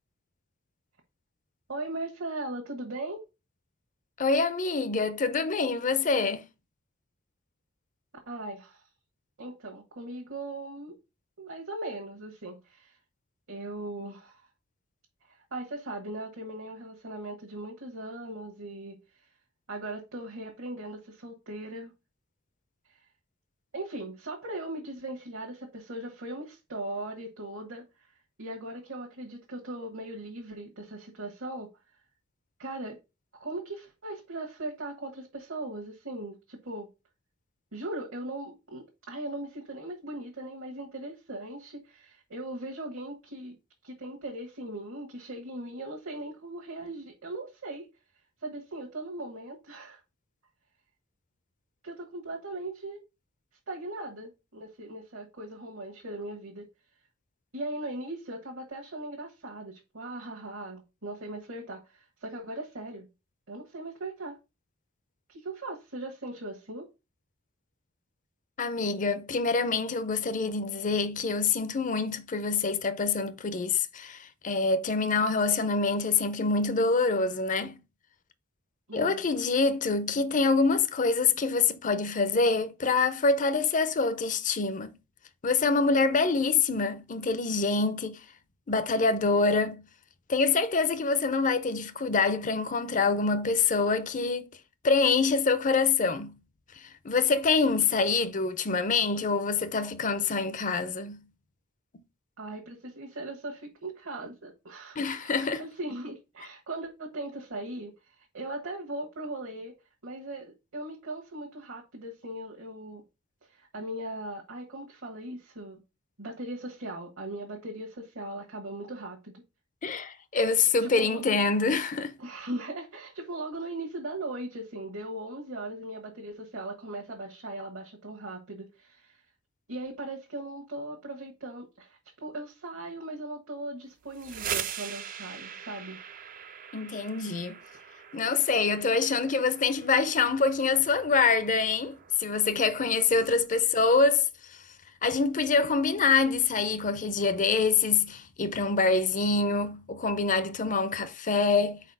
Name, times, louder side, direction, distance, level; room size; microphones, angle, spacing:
voice 1, 1.7-3.2 8.3-8.9 9.4-10.9 11.4-13.0 13.5-14.5 15.3-19.0 19.7-21.9 22.9-23.0 23.7-31.7 32.6-33.0 33.3-36.9 37.7-43.5 43.8-47.9 48.4-50.0 51.8-53.0 53.7-56.7 57.5-63.1 63.5-64.4 65.3-66.9 78.9-79.4 102.4-109.7 110.0-113.0 113.4-115.8 116.2-119.4 120.8-121.2 122.2-129.2 129.7-136.0 143.3-143.4, right 2 dB, 60° right, 1.2 m, -39 dB
voice 2, 4.2-6.4 68.6-77.8 78.9-84.9 85.4-88.2 88.7-89.8 90.3-94.5 94.8-96.4 96.8-101.2 105.0-105.6 119.8-122.1 136.7-137.6 138.1-144.6 145.0-151.8, left 4 dB, 35° left, 0.5 m, -25 dB
sound 1, 134.0-143.7, right 8 dB, 40° right, 0.4 m, -42 dB
4.6 x 4.2 x 5.4 m
head